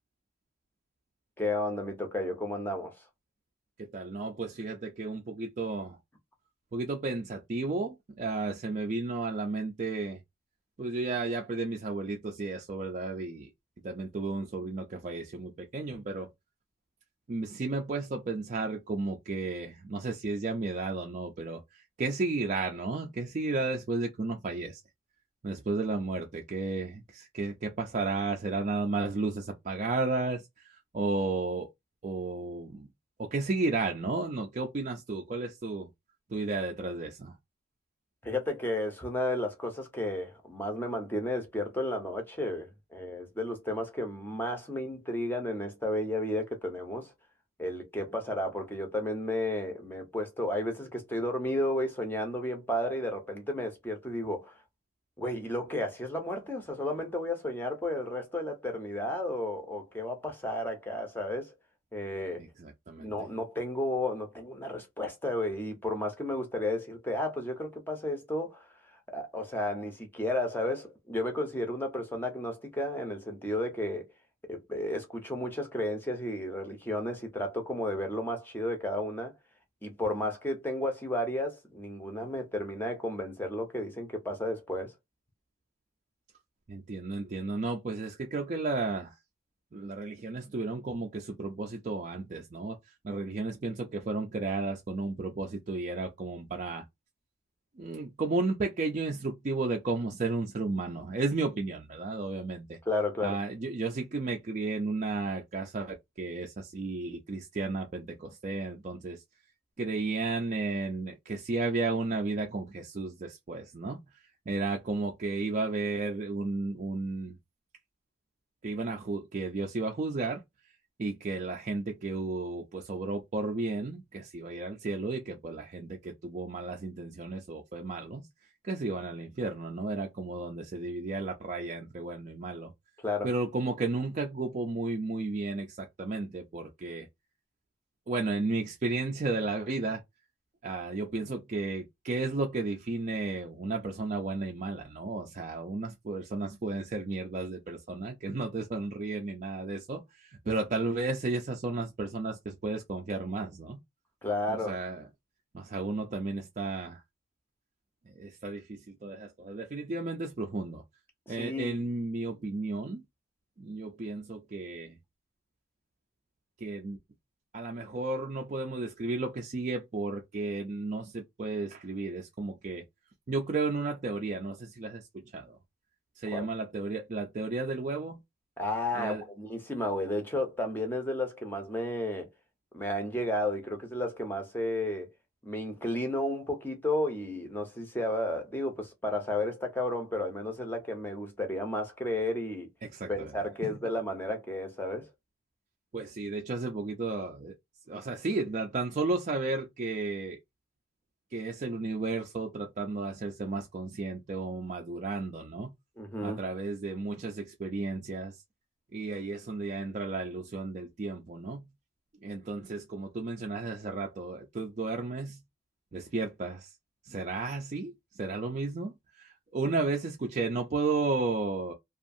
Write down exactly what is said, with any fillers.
¿Qué onda, mi tocayo? ¿Cómo andamos? ¿Qué tal? No, pues fíjate que un poquito, poquito pensativo, ah, se me vino a la mente, pues yo ya, ya perdí a mis abuelitos y eso, ¿verdad? Y, y también tuve un sobrino que falleció muy pequeño, pero mm, sí me he puesto a pensar como que, no sé si es ya mi edad o no, pero ¿qué seguirá, no? ¿Qué seguirá después de que uno fallece? Después de la muerte, ¿qué, qué, qué pasará? ¿Será nada más luces apagadas? ¿O, o, o qué seguirá, no? No, ¿qué opinas tú? ¿Cuál es tu, tu idea detrás de eso? Fíjate que es una de las cosas que más me mantiene despierto en la noche. eh, Es de los temas que más me intrigan en esta bella vida que tenemos. El qué pasará, porque yo también me, me he puesto, hay veces que estoy dormido, güey, soñando bien padre y de repente me despierto y digo, güey, ¿y lo que así es la muerte? O sea, solamente voy a soñar por el resto de la eternidad o, o qué va a pasar acá, ¿sabes? Eh, no, Exactamente. no tengo, no tengo una respuesta, güey. Y por más que me gustaría decirte, ah, pues yo creo que pasa esto, ah, o sea, ni siquiera, ¿sabes? Yo me considero una persona agnóstica en el sentido de que eh, eh, escucho muchas creencias y religiones y trato como de ver lo más chido de cada una. Y por más que tengo así varias, ninguna me termina de convencer lo que dicen que pasa después. Entiendo, entiendo. No, pues es que creo que la, las religiones tuvieron como que su propósito antes, ¿no? Las religiones pienso que fueron creadas con un propósito y era como para mm, como un pequeño instructivo de cómo ser un ser humano. Es mi opinión, ¿verdad? Obviamente. Claro, claro. Ah, yo, yo sí que me crié en una casa que es así cristiana, pentecostés, entonces creían en que sí había una vida con Jesús después, ¿no? Era como que iba a haber un, un que iban a ju- que Dios iba a juzgar y que la gente que uh, pues obró por bien, que se iba a ir al cielo y que pues la gente que tuvo malas intenciones o fue malos, que se iban al infierno, ¿no? Era como donde se dividía la raya entre bueno y malo. Claro. Pero como que nunca cupo muy, muy bien exactamente porque, bueno, en mi experiencia de la vida, ah, yo pienso que qué es lo que define una persona buena y mala, ¿no? O sea, unas personas pueden ser mierdas de persona que no te sonríen ni nada de eso, pero tal vez esas son las personas que puedes confiar más, ¿no? O Claro. sea, o sea, uno también está, está difícil todas esas cosas. Definitivamente es profundo. Eh, Sí, en mi opinión, yo pienso que que a lo mejor no podemos describir lo que sigue porque no se puede describir. Es como que yo creo en una teoría, no sé si la has escuchado. Se ¿cuál? llama la teoría, la teoría del huevo. Ah, La, buenísima, güey. De hecho, también es de las que más me, me han llegado y creo que es de las que más eh, me inclino un poquito y no sé si sea, digo, pues para saber está cabrón, pero al menos es la que me gustaría más creer y pensar exactamente. que es de la manera que es, ¿sabes? Pues sí, de hecho hace poquito, eh, o sea, sí, ta- tan solo saber que, que es el universo tratando de hacerse más consciente o madurando, ¿no? A Ujú. través de muchas experiencias y ahí es donde ya entra la ilusión del tiempo, ¿no? Entonces, como tú mencionaste hace rato, tú duermes, despiertas. ¿Será así? ¿Será lo mismo? Una vez escuché, no puedo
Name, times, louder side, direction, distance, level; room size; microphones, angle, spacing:
voice 1, 1.4-3.0 38.2-47.1 47.6-54.5 55.2-61.5 61.9-62.4 63.0-68.6 69.1-74.1 74.4-79.3 79.8-84.9 102.8-103.4 133.0-133.3 154.2-154.8 161.3-161.8 176.3-176.5 178.6-182.3 182.7-185.1 185.5-192.7 193.1-195.1 206.0-206.4, left 1 dB, 10° left, 0.5 m, -32 dB
voice 2, 3.9-6.0 6.7-10.2 10.8-13.5 13.8-16.3 17.3-24.8 25.4-31.7 32.0-32.9 33.2-35.9 36.3-37.3 62.6-63.1 86.7-89.1 89.7-92.8 93.0-96.8 97.8-102.8 103.2-109.2 109.8-114.0 114.5-117.3 118.6-120.4 121.0-128.2 128.6-132.7 133.2-137.1 138.1-140.0 140.6-153.8 154.5-155.0 155.5-157.0 158.2-160.8 161.3-163.0 163.6-164.9 166.6-167.0 167.5-172.8 173.3-175.0 175.3-175.6 176.2-178.2 178.9-179.2 192.8-193.3 195.9-197.5 197.9-200.4 201.3-205.7 206.2-208.4 208.9-211.7 212.2-215.4 215.9-216.7 217.1-217.9 218.2-221.7, right 3 dB, 40° right, 0.4 m, -33 dB
2.6 x 2.4 x 2.5 m
head